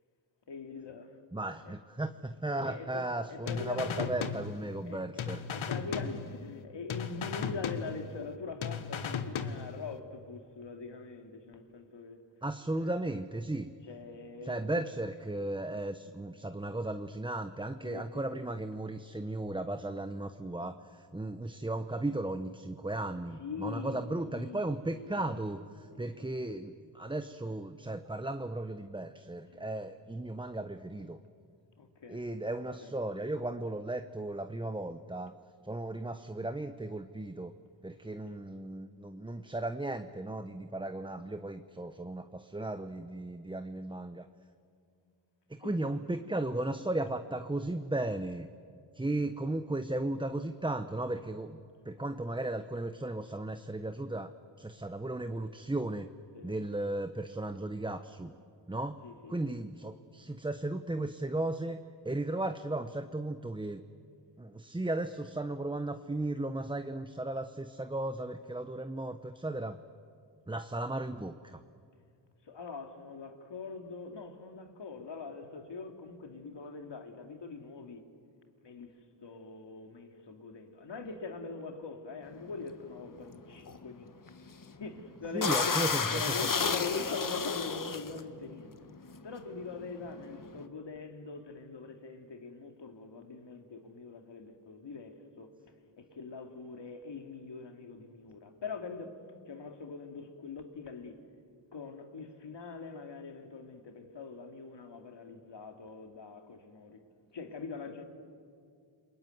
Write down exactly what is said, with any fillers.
Esatto. Vai. Sfondi una porta aperta con me, con Berser. Praticamente è il nulla della letteratura fatta con Octopus, praticamente, cioè nel senso che... Assolutamente, sì. Cioè, cioè Berserk è stata una cosa allucinante, anche ancora prima che morisse Miura, pace all'anima sua, usciva un capitolo ogni cinque anni, sì. Ma una cosa brutta, che poi è un peccato, perché adesso, cioè, parlando proprio di Berserk, è il mio manga preferito. Okay. Ed è una storia, io quando l'ho letto la prima volta sono rimasto veramente colpito, perché non, non- non c'era niente, no, di, di paragonabile. Io poi so- sono un appassionato di, di- di anime e manga. E quindi è un peccato che una storia fatta così bene, che comunque si è evoluta così tanto, no? Perché co- per quanto magari ad alcune persone possa non essere piaciuta, c'è stata pure un'evoluzione del personaggio di Gatsu, no? Sì, sì, Quindi sono successe tutte queste cose e ritrovarci poi a un certo punto che mm, sì, adesso stanno provando a finirlo, ma sai che non sarà la stessa cosa perché l'autore è morto, eccetera, lascia l'amaro in bocca. So- allora, sono d'accordo, no, sono d'accordo, allora, nel senso, io comunque ti dico la verità, i capitoli nuovi me li sto, me li sto godendo. Non è che stia cambiando qualcosa, eh, anche quelli sono quasi cinque minuti. Da Sì, è quello leggere, che da leggerlo, da leggere non è veramente niente. Però ti dico la verità, me li sto godendo tenendo presente che molto probabilmente con Miura sarebbe stato diverso e che l'autore è il migliore amico di Miura. Però capito, cioè, me la sto godendo su quell'ottica lì, con il finale magari eventualmente pensato da Miura ma poi realizzato da Kojimori. Cioè, capito la gente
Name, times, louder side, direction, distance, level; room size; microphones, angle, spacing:
voice 1, 0.5-1.2 1.6-1.7 2.6-4.1 4.8-12.2 12.7-13.2 13.8-14.9 17.8-18.6 23.4-25.6 25.9-26.5 29.4-29.6 31.8-32.2 32.8-32.9 38.2-38.4 45.6-45.9 46.2-46.4 56.3-56.6 59.0-59.5 72.4-78.0 78.6-84.2 84.7-88.8 89.1-95.5 96.0-101.2 101.7-107.0 107.3-108.1, left 4 dB, 60° left, 2.8 m, -43 dB
voice 2, 1.3-5.4 12.4-13.7 14.4-31.2 32.1-35.3 35.6-37.5 37.8-44.3 45.5-48.5 48.9-54.3 54.6-56.1 56.4-58.3 58.7-59.0 59.3-61.8 62.0-63.8 64.4-69.8 70.5-71.6 85.3-86.2, right 2 dB, 10° right, 0.9 m, -35 dB
sound 1, 3.5-4.9 5.2-6.6 6.9-8.3 8.6-9.9, left 6 dB, 80° left, 1.5 m, -37 dB
sound 2, 82.4-82.7 83.1-83.3 83.6-83.8 84.3-84.6 85.0-85.1 85.4-88.2 89.0-89.2 89.4-90.6, left 5 dB, 40° left, 1.5 m, -31 dB
29.5 x 21.0 x 9.4 m
cardioid pair, 75°, 47 cm